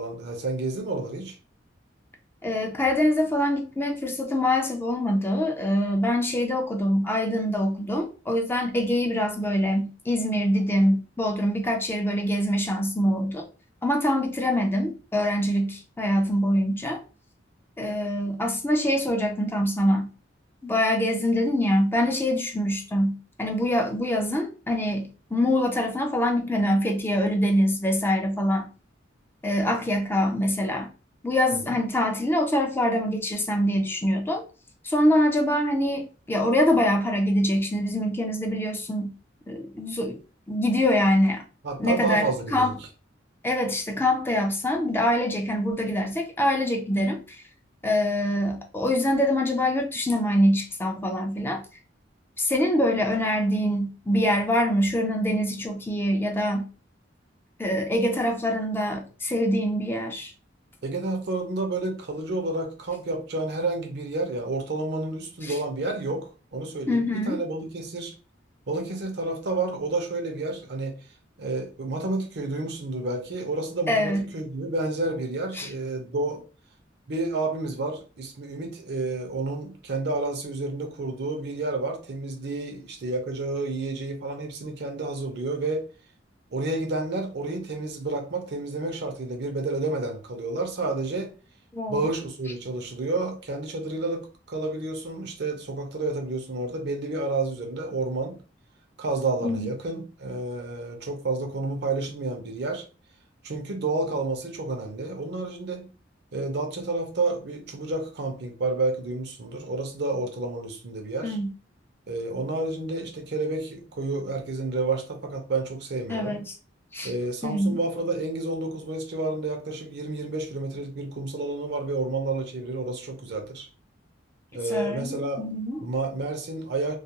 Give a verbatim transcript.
Mesela sen gezdin mi oraları hiç? Ee, Karadeniz'e falan gitme fırsatı maalesef olmadı. Ee, ben şeyde okudum, Aydın'da okudum. O yüzden Ege'yi biraz böyle İzmir, Didim, Bodrum birkaç yeri böyle gezme şansım oldu. Ama tam bitiremedim öğrencilik hayatım boyunca. Ee, aslında şey soracaktım tam sana. Bayağı gezdim dedin ya. Ben de şeyi düşünmüştüm. Hani bu ya, bu yazın hani Muğla tarafına falan gitmedim. Fethiye, Ölüdeniz vesaire falan. Ee, Akyaka mesela. Bu yaz hani tatilini o taraflarda mı geçirsem diye düşünüyordum. Sonradan acaba hani ya oraya da bayağı para gidecek şimdi bizim ülkemizde biliyorsun e, zo- gidiyor yani. Ne Hatta daha kadar fazla kamp gidecek. evet işte kamp da yapsam bir de ailecek hani burada gidersek ailecek giderim. Ee, o yüzden dedim acaba yurt dışına mı hani çıksam falan filan. Senin böyle önerdiğin bir yer var mı? Şuranın denizi çok iyi ya da e, Ege taraflarında sevdiğin bir yer. Ege taraflarında böyle kalıcı olarak kamp yapacağın herhangi bir yer, ya ortalamanın üstünde olan bir yer yok. Onu Hı söyleyeyim. Bir hı. tane Balıkesir, Balıkesir tarafta var. O da şöyle bir yer. Hani e, Matematik Köyü duymuşsundur belki. Orası da Evet. Matematik Köyü gibi benzer bir yer. E, do, bir abimiz var. İsmi Ümit. E, onun kendi arazisi üzerinde kurduğu bir yer var. Temizliği, işte yakacağı, yiyeceği falan hepsini kendi hazırlıyor ve oraya gidenler orayı temiz bırakmak, temizlemek şartıyla bir bedel ödemeden kalıyorlar. Sadece Oo. bağış usulü çalışılıyor. Kendi çadırıyla da kalabiliyorsun. İşte sokakta da yatabiliyorsun orada. Belli bir arazi üzerinde orman, Kaz Dağları'na yakın. Ee, çok fazla konumu paylaşılmayan bir yer. Çünkü doğal kalması çok önemli. Onun haricinde e, Datça tarafta bir Çubucak Camping var. Belki duymuşsundur. Orası da ortalamanın üstünde bir Hı. yer. Ee, onun haricinde işte Kelebek Koyu herkesin revaçta, fakat ben çok sevmiyorum. Evet. Ee, Hı. Samsun Bafra'da Engiz on dokuz Mayıs civarında yaklaşık yirmi yirmi beş kilometrelik bir kumsal alanı var ve ormanlarla çevrili. Orası çok güzeldir. Ee, Güzel. Hı Mesela hı. Ma- Mersin Ayaş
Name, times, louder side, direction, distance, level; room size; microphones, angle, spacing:
voice 1, 0.0-1.3 31.5-31.8 41.6-42.7 60.8-68.1 68.7-71.0 71.4-76.4 77.1-85.9 86.5-91.3 91.9-98.4 99.0-102.8 103.4-105.9 106.3-111.4 112.1-116.4 117.0-123.7 124.5-125.4 125.8-126.9, right 2 dB, 60° right, 0.6 m, -30 dB
voice 2, 2.4-13.4 13.8-17.0 17.8-20.1 20.6-28.7 29.4-30.9 31.2-34.4 34.8-39.1 39.5-40.2 40.5-41.4 41.8-42.7 43.4-47.4 47.8-51.6 52.4-56.7 57.6-60.3 65.4-65.5 66.9-67.4 73.9-74.3 75.5-75.7 91.7-92.0 99.4-99.7 111.2-111.5 116.1-116.6 116.9-117.1 117.4-117.8 124.7-125.8, left 1 dB, 10° left, 0.3 m, -24 dB
2.4 x 2.2 x 2.8 m
head